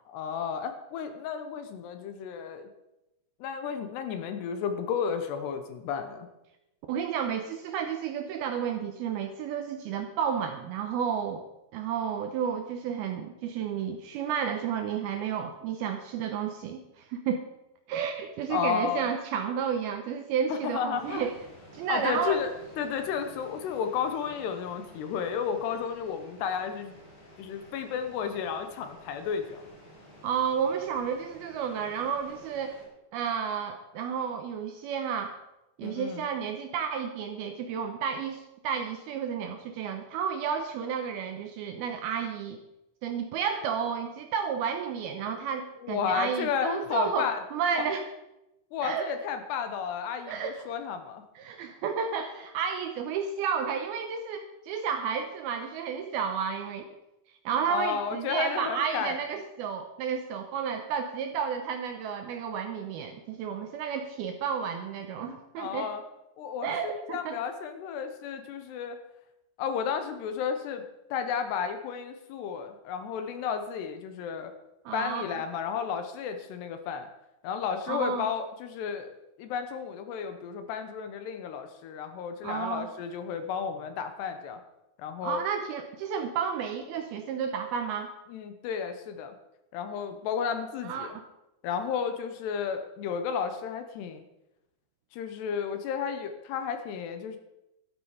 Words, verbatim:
哦，哎，为那为什么就是那为什么那你们比如说不够的时候怎么办呢？我跟你讲，每次吃饭就是一个最大的问题，就是每次都是挤得爆满，然后然后就就是很就是你去慢了之后，你还没有你想吃的东西，就是感觉像哦，强盗一样，就是先去的后面，真的，啊，对，然后这个，对对，这个时候，这个我高中也有那种体会，因为我高中就我们大家就是就是飞奔过去，然后抢着排队这样。哦，我们小学就是这种的，然后就是呃，然后有一些哈，有一些像嗯年纪大一点点，就比我们大一大一岁或者两岁这样子，他会要求那个人就是那个阿姨说你不要抖，你直接到我碗里面，然后他嗯，感觉阿哇，这姨个动作好霸，慢了，好，哇，这也太霸道了，阿姨不会说他吗？阿姨只会笑他，因为就是就是小孩子嘛，就是很小啊，因为，然后他会哦，我直觉得还是很接把阿姨的那个感，手那个手放在倒，直接倒在他那个那个碗里面，就是我们是那个铁饭碗的那种。哦，我我是印象比较深刻的是，就是，呃，我当时比如说是大家把一荤一素，然后拎到自己就是班里来哦嘛，然后老师也吃那个饭，然后老师会把哦我就是一般中午就会有，比如说班主任跟另一个老师，然后这两个老哦师就会帮我们打饭这样，然哦，后那挺就是帮每一个学生都打饭吗？嗯，对的，是的，然后包括他们自己，啊然后就是有一个老师还挺。就是我记得他有，他还挺就是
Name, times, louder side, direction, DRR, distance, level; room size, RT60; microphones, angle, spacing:
voice 1, 0.1-2.7 3.4-6.3 18.5-19.1 20.5-21.3 21.9-26.9 27.4-29.6 35.8-36.3 45.8-47.4 47.8-47.9 48.7-51.2 57.7-59.2 65.6-66.0 66.4-66.7 67.0-69.0 69.6-70.8 71.1-74.5 74.9-77.1 77.4-79.1 79.4-84.6 85.0-85.4 88.3-89.4 89.7-91.2 91.6-94.2 95.1-97.4, left 7 dB, 75° left, 8 dB, 2.9 m, -32 dB
voice 2, 6.9-11.4 11.7-17.4 17.9-21.3 21.7-22.4 30.2-32.8 33.1-35.4 35.8-42.6 43.0-48.0 48.8-49.1 50.3-50.6 51.4-56.8 57.5-65.9 66.6-67.4 74.9-75.2 77.9-78.3 82.4-82.9 85.2-88.1 90.8-91.2, right 7 dB, 75° right, 6 dB, 2.3 m, -31 dB
sound 1, 20.9-32.9, equal, 45° left, 5.2 m, -52 dB
13.0 x 12.0 x 4.9 m, 0.91 s
omnidirectional pair, 5.2 m